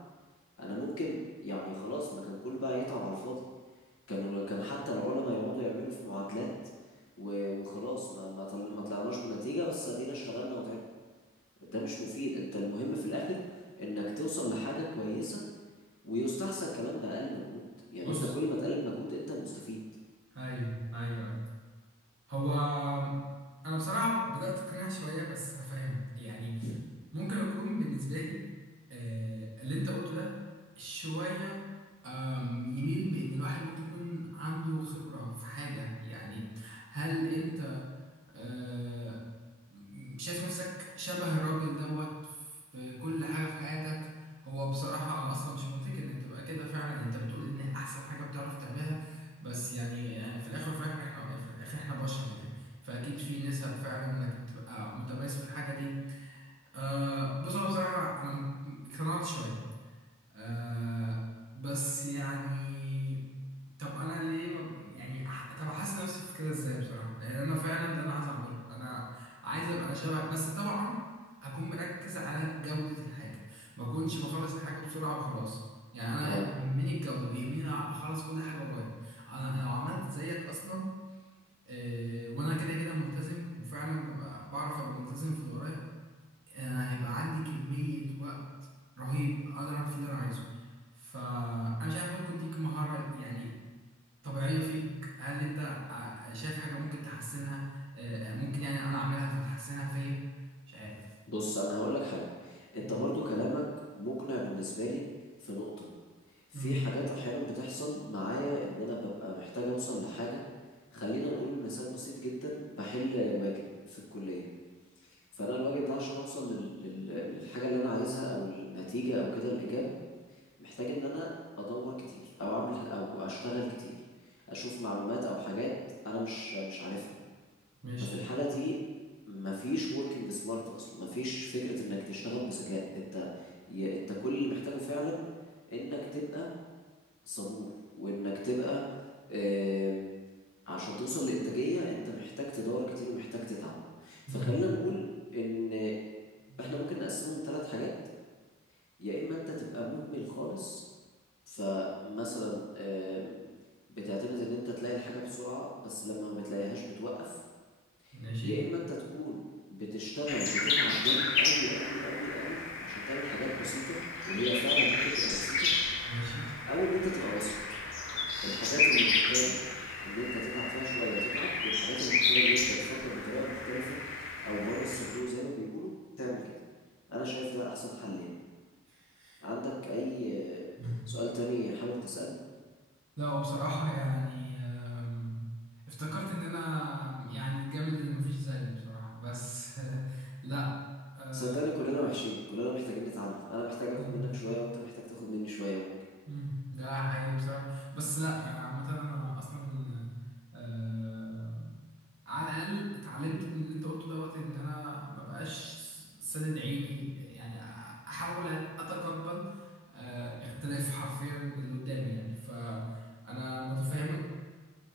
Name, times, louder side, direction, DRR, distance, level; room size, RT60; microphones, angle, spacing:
voice 1, 0.6-3.4 4.1-6.5 7.2-10.8 11.6-13.4 13.8-15.4 16.0-17.6 17.9-19.8 26.6-26.8 76.2-76.4 101.3-103.6 103.9-105.0 105.4-105.9 106.5-110.4 110.9-114.5 115.3-119.9 120.6-121.3 121.6-124.0 124.5-125.7 126.0-127.1 128.1-128.7 129.3-135.2 135.7-136.5 137.3-139.0 139.3-140.1 140.7-143.7 144.0-145.1 145.3-145.9 146.6-147.9 149.0-150.8 151.5-153.5 153.9-157.4 158.0-159.4 159.7-164.0 164.2-165.7 166.7-167.5 168.4-169.6 170.0-175.9 176.2-176.5 177.1-178.3 179.4-180.7 181.1-182.3 191.3-195.9, equal, 90° left, -4 dB, 1.5 m, -36 dB
voice 2, 18.0-18.4 20.3-21.4 22.3-26.6 27.1-28.4 28.9-30.4 30.8-31.7 32.0-37.9 38.3-39.3 39.7-42.3 42.7-44.2 44.4-59.6 60.3-61.3 61.5-63.4 63.8-71.1 71.4-75.6 75.9-81.0 81.7-85.8 86.5-88.5 89.0-90.5 91.0-93.7 94.2-100.3 100.7-101.1 102.8-102.9 106.5-106.9 127.8-128.2 144.3-144.6 146.5-146.8 158.1-158.7 166.1-166.6 179.2-179.4 180.8-181.2 183.2-185.6 185.9-190.9 191.1-191.6 194.0-194.4 196.3-200.2 200.5-201.8 202.2-214.2, equal, 70° right, -4 dB, 1.6 m, -36 dB
frogs and birds, 160.3-175.2, left 4 dB, 65° left, 0.6 m, -31 dB
8.0 x 4.3 x 3.0 m, 1.4 s
head